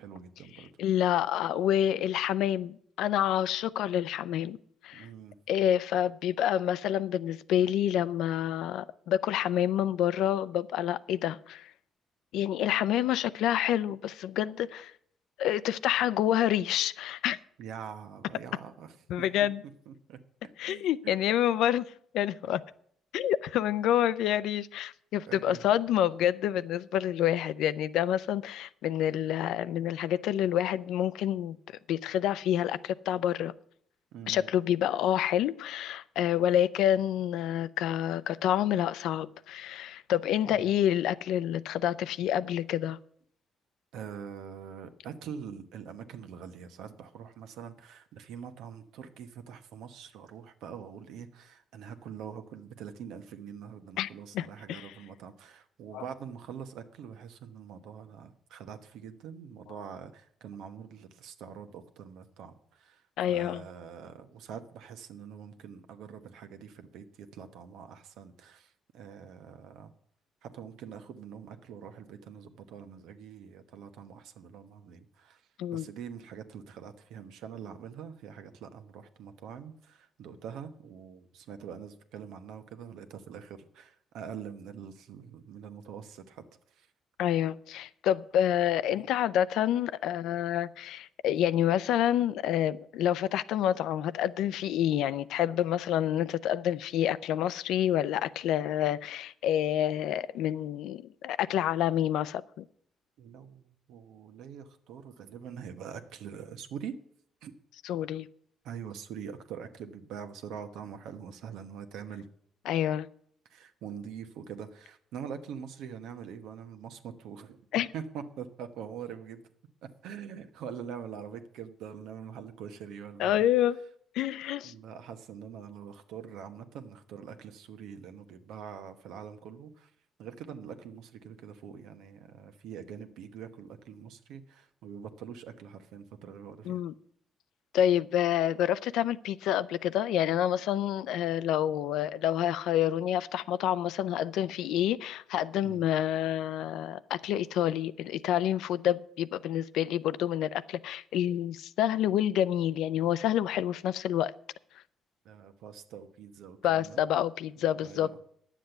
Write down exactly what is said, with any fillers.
حلو جدًا برضه. لأ، والحمام، أنا عاشقة للحمام. إمم. آآ، فبيبقى مثلًا بالنسبة لي لمّا باكل حمام من برّه بابقى لأ، إيه ده! يعني الحمامة شكلها حلو، بس بجد آآ، تفتحها جواها ريش. يا ضايعة. بجد. يعني هي من برّه حلوة، من جوّه فيها ريش، هي بتبقى أيوه. صدمة بجد بالنسبة للواحد، يعني ده مثلًا من ال من الحاجات اللي الواحد ممكن ب بيتخدع فيها الأكل بتاع برّه، إمم. شكله بيبقى آه حلو، آآ، ولكن ك كطعم لأ صعب. طَب أنت إمم. إيه الأكل اللي اتخدعت فيه قبل كده؟ آآ، أكل الأماكن الغالية، ساعات باروح مثلًا ده في مطعم تركي فتح في مصر، أروح بقى وأقول إيه، أنا هاكل لو هاكل بتلاتين ألف جنيه النهارده، أنا خلاص أنا رايح أجرب المطعم، وبعد أمّا أخلّص أكل باحس إن الموضوع أنا اتخدعت فيه جدًا، الموضوع كان معمول للاستعراض أكتر من الطعم. ف أيوه. وساعات باحس إن أنا ممكن أجرب الحاجة دي في البيت يطلع طعمها أحسن. آآ حتى ممكن آخد منهم أكل وأروح البيت أنا أضبّطه على مزاجي يطلّع طعمه أحسن من اللي هُم عاملينه. إمم. بس دي من الحاجات اللي اتخدعت فيها، مش أنا اللي عاملها، هي حاجات لأ، أنا رُحت مطاعم دُقتها وسمعت بقى ناس بتتكلم عنها وكده، ولقيتها في الآخر أقل من ال من المتوسط حتى. أيوه. طَب أنت عادةً آآ يعني مثلًا آآ لو فتحت مطعم هتقدّم فيه إيه؟ يعني تحب مثلًا إن أنت تقدّم فيه أكل مصري والّا أكل آآ من أكل عالمي مثلًا؟ لو ليا اختار غالبا هيبقى أكل سوري. سوري. أيوة السوري أكتر أكل بيتباع بسرعة وطعمه حلو وسهل إن هو يتعمل أيوه. ونضيف وكده. إنما الأكل المصري هنعمل إيه بقى، نعمل مصمت و مقرف جدا. ولا نعمل عربية كبدة ولا نعمل محل كشري ولا. أيوه. لا حاسس إن أنا لو أختار عامة نختار الأكل السوري لأنه بيتباع في العالم كله. غير كده إن الأكل المصري كده كده فوق يعني، آه، في أجانب بييجوا ياكلوا الأكل المصري ما بيبطلوش أكل حرفيا الفترة اللي بيقعدوا فيها. إمم. طيب آه، جرّبت تعمل بيتزا قبل كده؟ يعني أنا مثلًا آآ لو لو هيخيّروني أفتح مطعم مثلًا هاقدّم فيه إيه، هاقدّم مم. أكل إيطالي، الIitalian food ده بيبقى بالنسبة لي برضه من الأكل السهل والجميل، يعني هو سهل وحلو في نفس الوقت، آه، باستا وبيتزا والكلام ده. باستا بقى وبيتزا بالضبط. أيوه.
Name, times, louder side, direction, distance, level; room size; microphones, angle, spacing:
voice 1, 0.0-0.7 4.9-5.4 17.6-18.9 19.9-20.9 25.3-25.6 34.1-34.5 40.5-40.7 43.9-63.0 63.3-69.9 70.4-75.4 75.7-86.4 86.8-86.9 89.0-89.1 103.2-107.0 107.4-107.5 108.6-112.2 113.5-117.6 117.9-119.5 119.8-123.4 124.6-129.9 130.2-136.8 145.6-145.8 155.2-157.0 157.6-158.1, right 7 dB, 85° right, 1.1 m, -44 dB
voice 2, 0.8-4.6 4.8-5.1 5.5-11.7 12.3-14.9 15.4-17.4 19.1-19.6 20.6-22.6 23.1-31.6 31.9-33.5 34.3-43.0 54.0-54.9 55.9-56.0 63.2-63.6 75.6-75.9 87.2-102.6 107.8-108.3 112.7-113.1 117.7-117.9 123.2-123.8 124.1-124.7 136.6-136.9 137.7-154.3 156.6-158.2, left 11 dB, 85° left, 0.4 m, -28 dB
10.0 x 7.5 x 7.9 m
cardioid pair, 90°, 0 cm